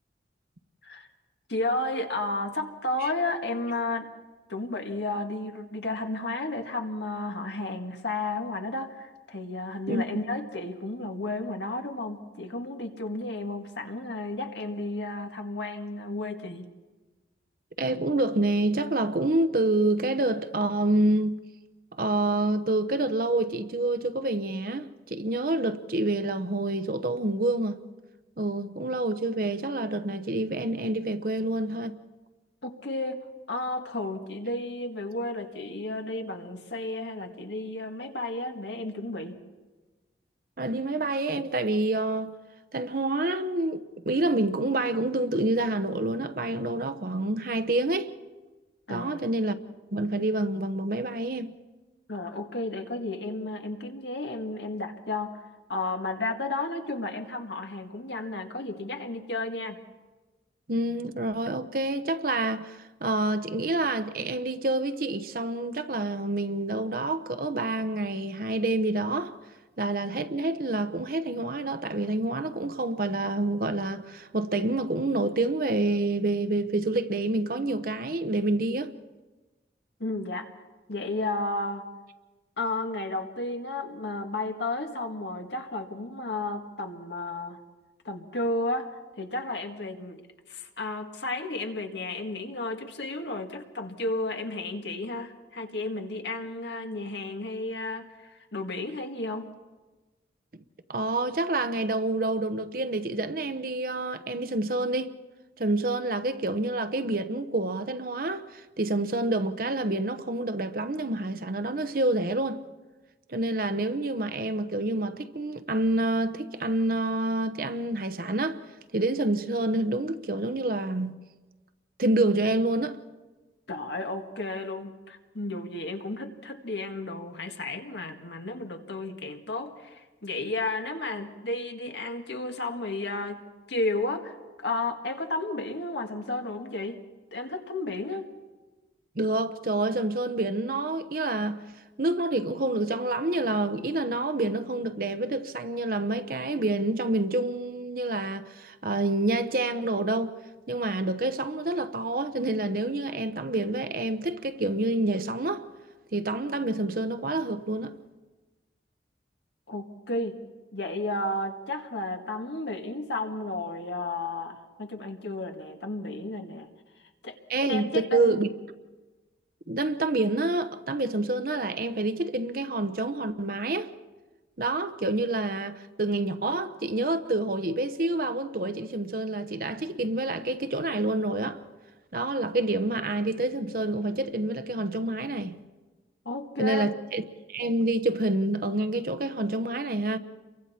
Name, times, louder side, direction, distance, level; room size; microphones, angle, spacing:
voice 1, 1.5-4.1 4.5-16.7 32.6-39.4 48.9-49.3 52.1-55.4 55.7-59.8 80.0-80.5 80.9-81.9 82.6-87.6 88.1-99.5 123.7-137.0 137.3-138.3 159.7-160.4 160.7-166.7 167.2-167.4 167.6-168.4 186.3-186.9, left 2 dB, 75° left, 1.9 m, -33 dB
voice 2, 9.9-10.2 17.8-21.4 22.0-27.8 28.4-32.0 40.6-42.3 42.7-48.1 48.9-49.6 49.9-51.5 60.7-69.4 69.8-78.9 100.9-105.2 105.6-112.6 113.3-118.6 118.9-121.2 122.0-123.0 139.1-141.7 142.0-150.4 150.7-155.7 156.1-158.0 167.5-168.5 169.7-173.9 174.6-181.6 182.1-185.6 186.6-187.2 187.5-190.2, right 2 dB, 50° right, 0.9 m, -28 dB
30.0 x 23.5 x 4.4 m
head